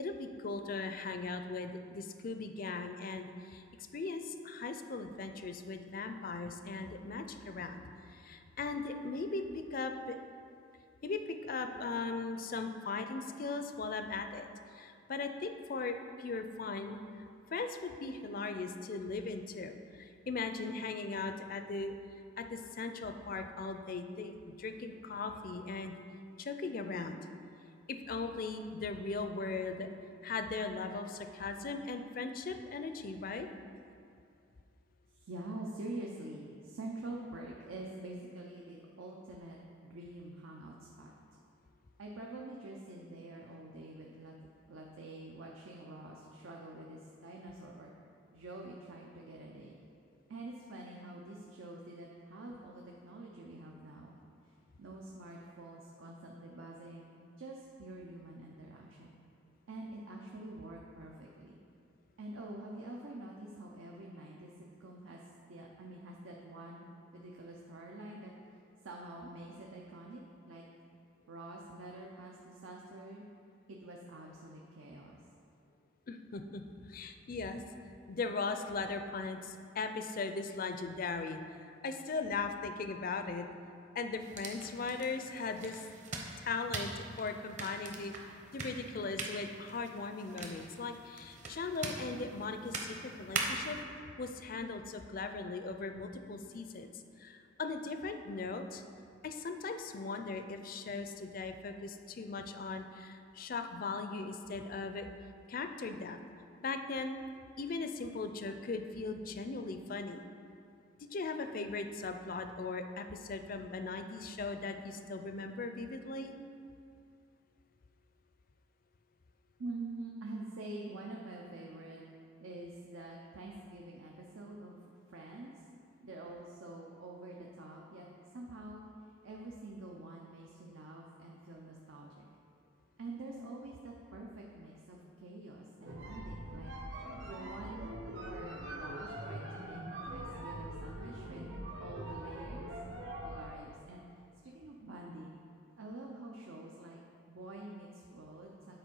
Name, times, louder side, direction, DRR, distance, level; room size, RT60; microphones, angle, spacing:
voice 1, 0.0-3.6 3.9-7.8 8.1-10.2 11.0-14.5 14.7-17.0 17.5-21.9 22.4-26.0 26.4-27.2 27.9-29.9 30.2-33.5 76.1-76.6 76.9-77.6 78.1-83.5 83.9-85.8 86.4-88.1 88.5-98.8 99.2-105.1 105.5-106.2 106.6-107.2 107.6-110.2 111.1-116.4, left 4 dB, 45° left, 7 dB, 0.4 m, -39 dB
voice 2, 35.1-41.1 42.0-44.3 44.7-47.9 48.3-49.8 50.3-54.2 54.4-59.1 59.7-61.6 62.2-66.8 67.1-68.3 68.8-70.2 70.5-70.6 71.3-73.2 73.7-75.2 119.6-122.0 122.4-125.5 126.0-128.1 128.3-128.8 129.2-132.3 133.0-136.7 137.2-141.4 141.8-142.7 143.2-145.4 145.8-147.0 147.3-148.8, right 2 dB, 80° right, -1 dB, 0.7 m, -47 dB
sound 1, 84.2-93.8, right 3 dB, 35° right, 0.9 m, -42 dB
sound 2, 135.8-143.6, right 1 dB, 60° right, 1.3 m, -43 dB
9.0 x 4.4 x 5.4 m, 2.4 s
head